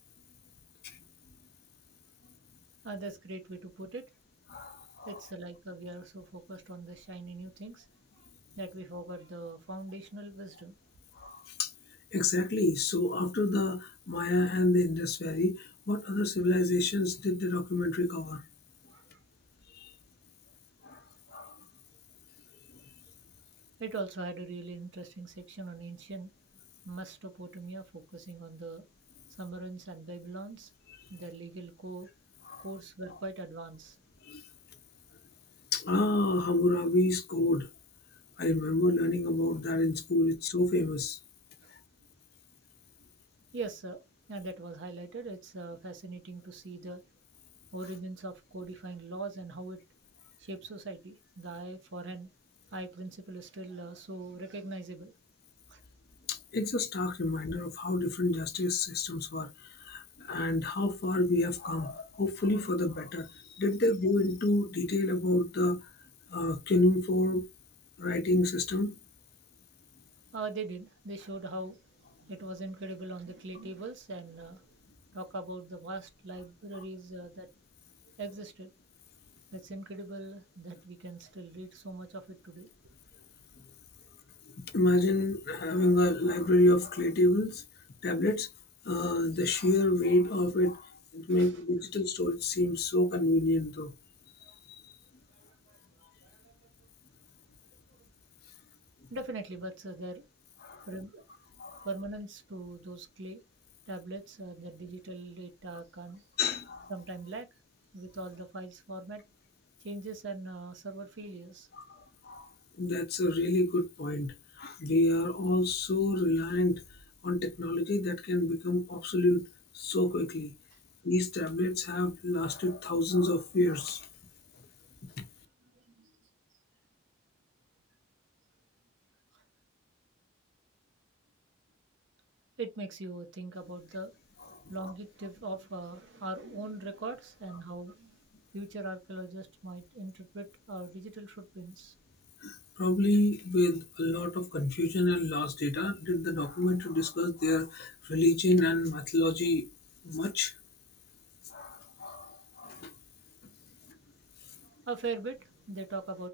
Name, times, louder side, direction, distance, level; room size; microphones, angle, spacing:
voice 1, 2.8-4.1 5.1-7.9 8.6-10.8 18.9-19.2 21.3-21.4 23.8-26.3 26.8-28.8 29.4-30.7 31.1-32.1 32.6-34.0 41.6-41.7 43.5-44.0 44.3-47.0 47.7-49.8 50.2-52.3 52.7-55.1 55.7-55.8 70.3-74.7 75.1-77.5 78.2-78.7 79.5-82.7 91.3-91.6 94.4-94.5 95.4-96.5 97.9-98.0 99.1-100.2 100.9-101.2 101.8-103.4 103.9-106.2 106.9-107.5 107.9-109.2 109.8-111.7 125.7-126.1 129.3-129.4 132.6-134.1 134.7-138.2 138.5-141.9 154.6-156.3, right 2 dB, 60° right, 0.7 m, -41 dB
voice 2, 4.5-5.1 11.2-11.7 12.1-18.4 19.8-19.9 20.8-21.0 21.3-21.5 32.5-32.7 34.3-34.4 35.7-37.7 38.4-41.2 56.3-59.5 59.8-63.3 63.6-65.8 66.3-67.4 68.0-68.9 84.7-87.6 88.0-88.5 88.8-90.9 91.1-93.9 100.6-100.9 101.6-101.9 106.4-106.9 111.8-111.9 112.2-112.5 112.8-116.8 117.2-119.4 119.7-120.5 121.0-124.1 125.2-125.3 142.4-149.7 150.0-150.5 151.5-152.9, left 2 dB, 50° left, 0.6 m, -28 dB
3.2 x 2.4 x 2.7 m
head